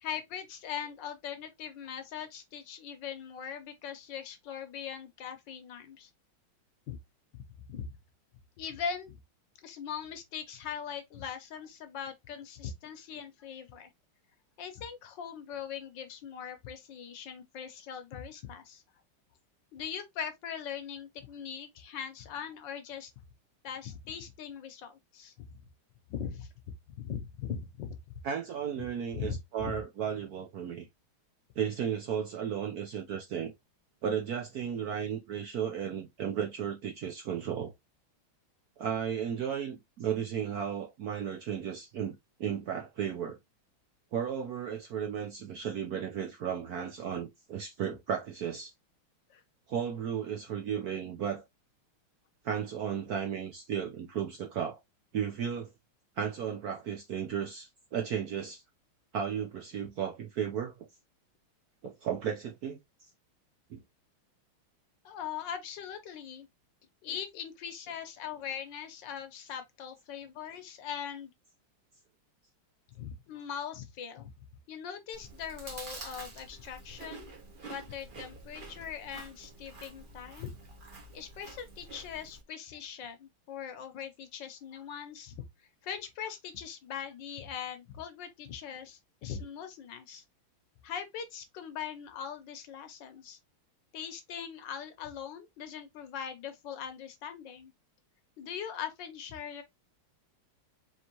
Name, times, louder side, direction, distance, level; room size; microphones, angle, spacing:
voice 1, 0.0-6.1 6.9-7.0 7.7-7.9 8.6-9.2 9.6-13.9 14.6-18.8 19.7-23.1 23.6-25.6 26.1-28.0 28.8-28.9 29.2-29.4 29.6-29.8 49.3-49.4 65.0-66.5 67.0-71.3 72.9-74.3 74.7-77.3 77.7-80.6 81.1-85.4 85.8-90.2 90.8-93.4 93.9-97.7 98.4-99.6, left 8 dB, 70° left, 1.3 m, -41 dB
voice 2, 28.2-30.9 31.6-33.5 34.0-37.7 38.8-42.1 42.4-43.4 44.1-48.7 49.7-51.4 52.4-54.8 55.1-55.7 56.2-58.6 59.1-60.9 61.8-62.8 63.7-63.8, right 8 dB, 65° right, 1.0 m, -34 dB
Chewing mastication, 75.1-82.4, right 3 dB, 45° right, 0.6 m, -48 dB
4.4 x 3.2 x 2.9 m
omnidirectional pair, 2.3 m